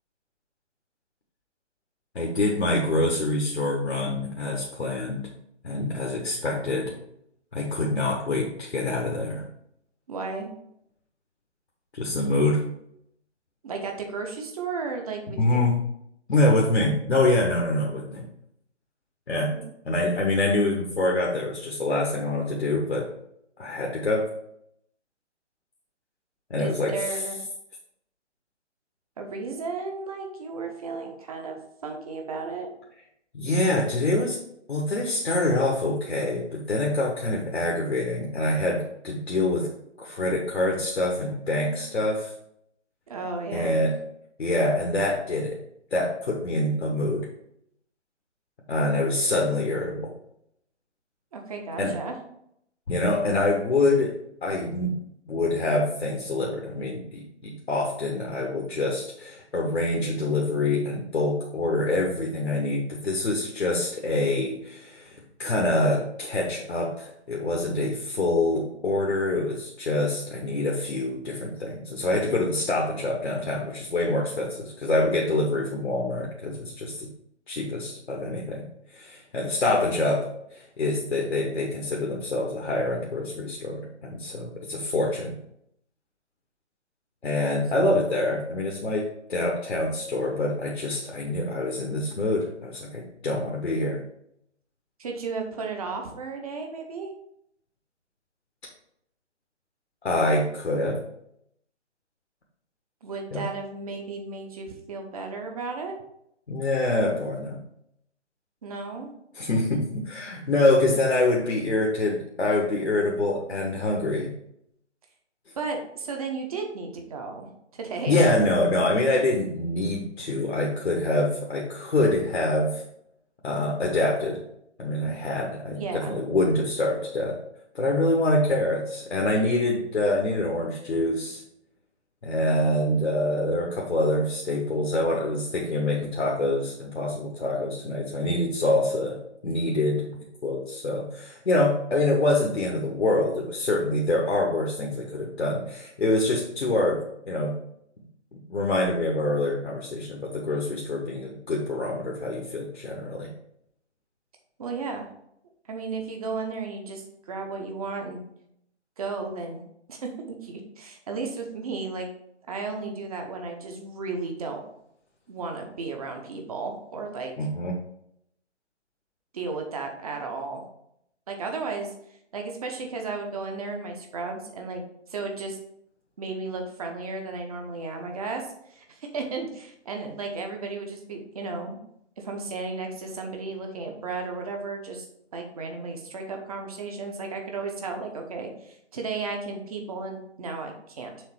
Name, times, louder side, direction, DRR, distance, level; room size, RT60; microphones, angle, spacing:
voice 1, 2.1-5.3 5.6-6.9 7.5-9.4 11.9-12.6 15.3-15.9 16.3-18.3 19.3-19.5 19.8-23.1 23.6-24.3 26.5-27.2 33.3-34.4 34.7-39.7 40.0-42.3 43.5-43.9 44.4-45.6 45.9-47.3 48.7-50.1 51.8-52.0 52.9-54.1 54.4-55.0 55.3-77.1 77.5-85.4 87.2-94.0 100.0-101.0 103.3-103.4 106.5-107.6 109.3-114.3 118.1-122.8 123.4-124.4 124.8-127.4 127.7-131.4 132.2-140.1 140.4-147.6 148.3-153.3 167.4-167.8, left 2 dB, 65° left, -1 dB, 1.3 m, -25 dB
voice 2, 10.1-10.5 13.6-15.7 19.5-19.7 26.5-27.4 29.2-31.6 31.8-32.7 43.1-43.8 51.3-52.2 79.6-79.8 95.0-97.1 103.0-105.9 108.6-109.1 115.6-118.2 125.7-126.2 154.6-155.1 155.7-158.2 159.0-159.6 159.9-162.1 162.5-164.6 165.3-167.3 169.3-170.6 171.3-171.9 172.3-174.8 175.1-175.6 176.2-181.8 182.2-185.1 185.3-191.1, right 4 dB, 30° right, 3 dB, 1.1 m, -34 dB
6.6 x 3.5 x 4.9 m, 0.74 s
figure-of-eight pair, 145°, 35 cm